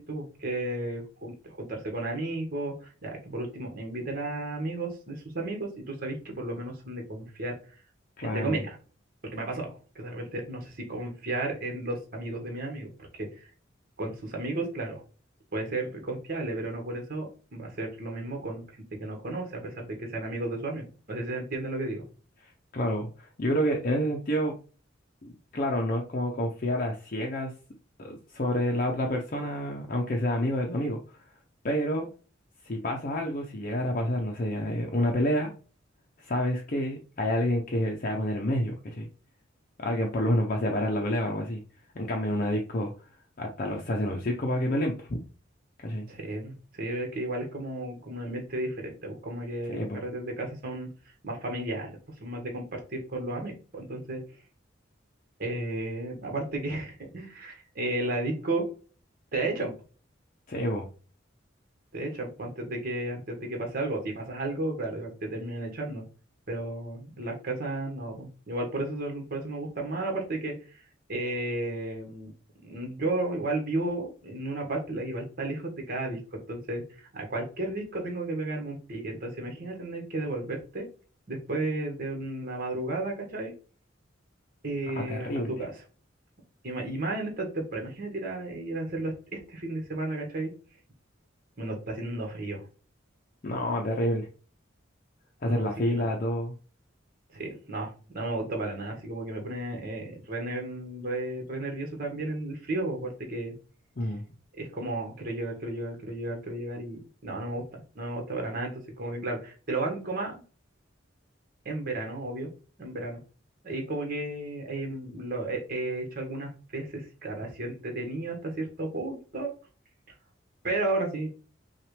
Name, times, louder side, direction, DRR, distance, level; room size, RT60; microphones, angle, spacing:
voice 1, 0.0-7.6 8.2-8.8 9.3-13.5 14.0-15.0 15.5-22.0 46.1-50.9 51.2-51.9 52.2-54.2 55.4-58.7 59.3-59.7 61.9-66.0 66.5-70.8 71.1-72.3 72.6-80.9 81.3-83.5 84.6-85.8 86.6-89.1 89.5-90.5 91.6-92.6 95.5-96.1 97.3-103.5 104.6-110.3 111.6-112.5 112.8-113.2 113.6-119.5 120.6-121.3, right 2 dB, 50° right, 1 dB, 1.5 m, -33 dB
voice 2, 8.2-8.6 22.4-24.6 25.2-27.5 28.0-31.0 31.6-32.1 32.6-35.5 36.2-39.1 39.8-41.6 41.9-42.9 43.4-45.2 45.8-46.1 49.7-50.0 60.5-60.9 85.0-85.5 93.4-94.3 95.4-96.5 104.0-104.2, equal, 45° left, 1 dB, 0.7 m, -28 dB
5.9 x 2.5 x 3.3 m, 0.37 s
head